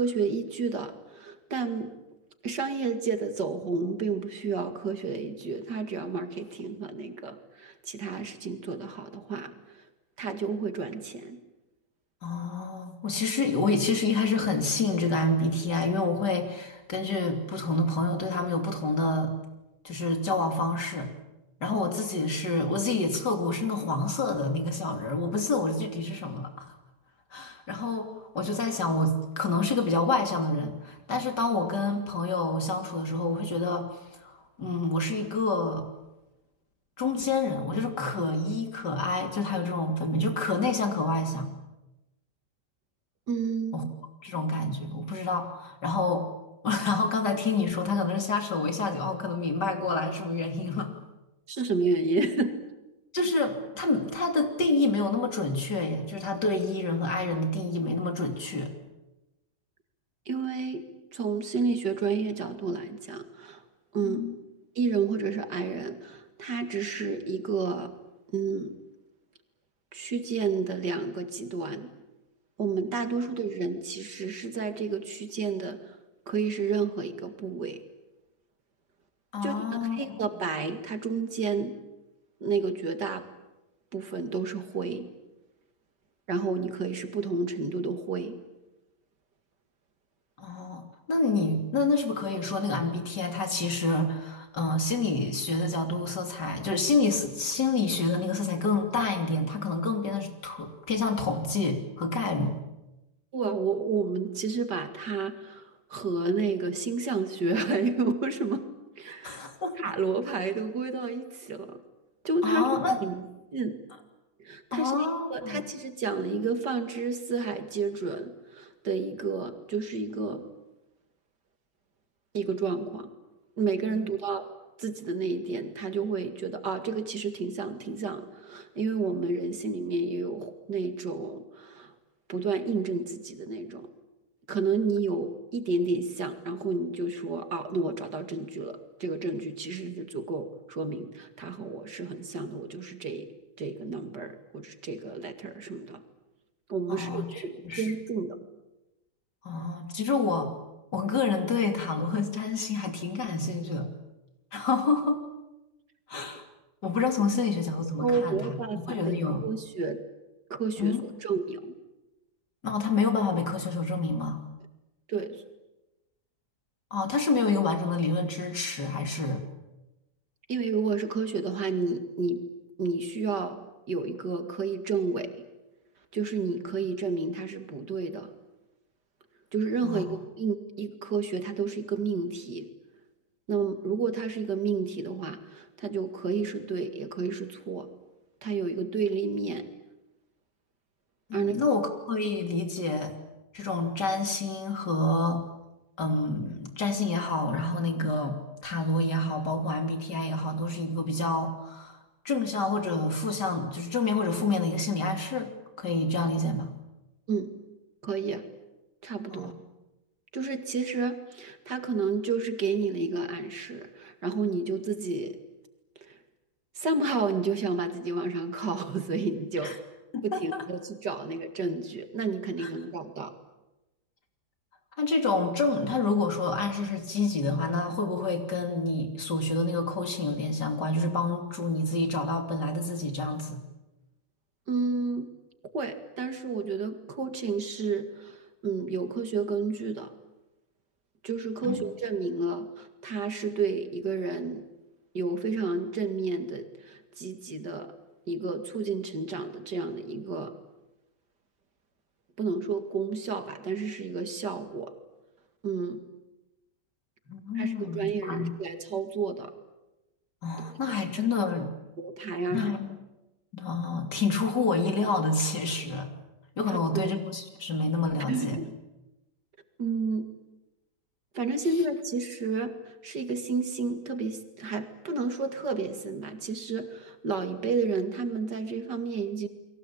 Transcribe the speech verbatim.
科学依据的，但商业界的走红并不需要科学的依据，它只要 marketing 和那个其他的事情做得好的话，它就会赚钱。哦，我其实我也其实一开始很信这个 M B T I，因为我会根据不同的朋友对他们有不同的就是交往方式，然后我自己是我自己也测过，是那个黄色的那个小人儿，我不记得我具体是什么了。然后我就在想，我可能是个比较外向的人，但是当我跟朋友相处的时候，我会觉得，嗯，我是一个中间人，我就是可依可挨，就他有这种分别，就可内向可外向。嗯，这种感觉，我不知道。然后，然后刚才听你说，他可能是瞎扯，我一下就哦，可能明白过来是什么原因了。是什么原因？就是他他的定义没有那么准确耶，就是他对 E 人和 I 人的定义没那么准确。因为从心理学专业角度来讲，嗯，E 人或者是 I 人，它只是一个嗯区间的两个极端。我们大多数的人其实是在这个区间的，可以是任何一个部位，就黑和哦，白，它中间那个绝大部分都是灰，然后你可以是不同程度的灰。哦，那你那那是不是可以说那个 M B T I 它其实，嗯、心理学的角度色彩就是心理心理学的那个色彩更淡一点，它可能更偏的是统偏向统计和概率。我我我们其实把它和那个星象学还有什么塔罗牌都归到一起了，就它是哦，那挺近，它是一个，它其哦，实讲了一个放之四海皆准的一个，就是一个一个状况。每个人读到自己的那一点，他就会觉得啊，这个其实挺像，挺像，因为我们人性里面也有那种不断印证自己的那种，可能你有一点点像，然后你就说啊，那我找到证据了，这个证据其实是足够说明他和我是很像的，我就是这这个 number 或者是这个 letter 什么的，我们是有哦，确实。天性的。哦，其实我我个人对塔罗和占星还挺感兴趣的，然后我不知道从心理学角度怎么都看它，没有办我会觉得法被科有，学科学所嗯，证明。然后它没有办法被科学所证明吗？对，哦，它是没有一个完整的理论支持，还是？因为如果是科学的话，你你你需要有一个可以证伪，就是你可以证明它是不对的。就是任何一个哦，命一个科学，它都是一个命题。那么如果它是一个命题的话，它就可以是对，也可以是错，它有一个对立面。而那嗯，个那我可不可以理解这种占星和嗯，占星也好，然后那个塔罗也好，包括 M B T I 也好，都是一个比较正向或者负向，就是正面或者负面的一个心理暗示，可以这样理解吗？嗯，可以，差不多。哦，就是其实他可能就是给你了一个暗示，然后你就自己 somehow 你就想把自己往上靠，所以你就不停的去找那个证据，那你肯定能找到。它这种正，它如果说暗示是积极的话，那会不会跟你所学的那个 coaching 有点相关，就是帮助你自己找到本来的自己这样子？嗯，会，但是我觉得 coaching 是嗯有科学根据的，就是科学嗯，证明了它是对一个人有非常正面的、积极的一个促进成长的这样的一个，不能说功效吧，但是是一个效果。嗯，它是个专嗯，业人士来操作的，哦，那还真的，罗盘啊什么。那还哦，挺出乎我意料的，其实，有可能我对这部剧是没那么了解。嗯，反正现在其实是一个新兴，特别还不能说特别新吧。其实老一辈的人，他们在这方面已经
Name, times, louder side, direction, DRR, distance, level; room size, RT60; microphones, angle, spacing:
voice 1, 0.0-1.9 2.4-9.8 10.2-11.4 43.3-43.9 51.5-52.6 60.3-60.8 61.1-63.6 63.9-64.3 64.8-67.9 68.3-68.7 69.9-71.9 72.6-76.0 76.3-77.8 79.4-79.5 79.8-81.8 82.4-83.3 83.9-85.1 86.3-88.4 103.3-108.7 109.0-109.4 109.8-111.8 112.2-113.2 113.5-113.7 114.4-120.5 122.3-123.1 123.6-124.5 124.8-131.9 132.3-133.9 134.5-143.3 143.6-146.0 146.7-148.4 157.2-157.5 158.0-160.0 160.5-161.7 165.1-165.4 170.5-172.4 172.8-173.6 173.9-175.3 176.1-178.3 179.5-182.7 183.5-187.9 188.4-189.7 191.3-191.5 207.3-207.5 208.0-208.4 209.0-209.5 210.3-215.4 216.1-216.2 216.8-219.8 220.2-223.3 234.7-235.3 235.7-240.1 241.2-244.6 245.1-247.9 248.3-250.5 252.4-254.9 255.6-256.0 257.5-259.5 260.6-261.0 262.0-262.7 266.7-267.1 268.3-268.8 269.8-270.3 271.3-279.5, right 4 dB, 85° right, 8 dB, 2.8 m, -31 dB
voice 2, 12.2-19.3 19.8-21.1 21.6-26.7 27.3-33.9 34.2-34.3 34.6-35.8 37.0-41.5 43.7-43.9 44.2-46.3 46.6-50.9 53.1-58.7 64.0-64.4 79.3-80.1 90.4-102.6 109.2-109.8 112.4-113.0 114.7-115.6 123.9-124.1 146.9-147.3 147.6-147.9 149.4-150.5 150.9-153.9 154.5-155.2 156.1-156.4 156.8-158.5 158.9-159.5 160.8-161.0 162.6-164.4 166.9-169.4 179.8-180.1 191.3-193.1 193.5-195.4 196.0-202.0 202.3-205.5 205.8-206.7 209.3-209.6 219.6-219.7 220.1-220.6 222.6-222.7 225.0-233.6 241.6-241.8 257.3-258.5 260.4-261.7 262.5-262.9 263.5-266.1 266.6-268.6, left 3 dB, 80° left, 5 dB, 3.7 m, -28 dB
30.0 x 22.5 x 8.6 m, 0.99 s
omnidirectional pair, 1.8 m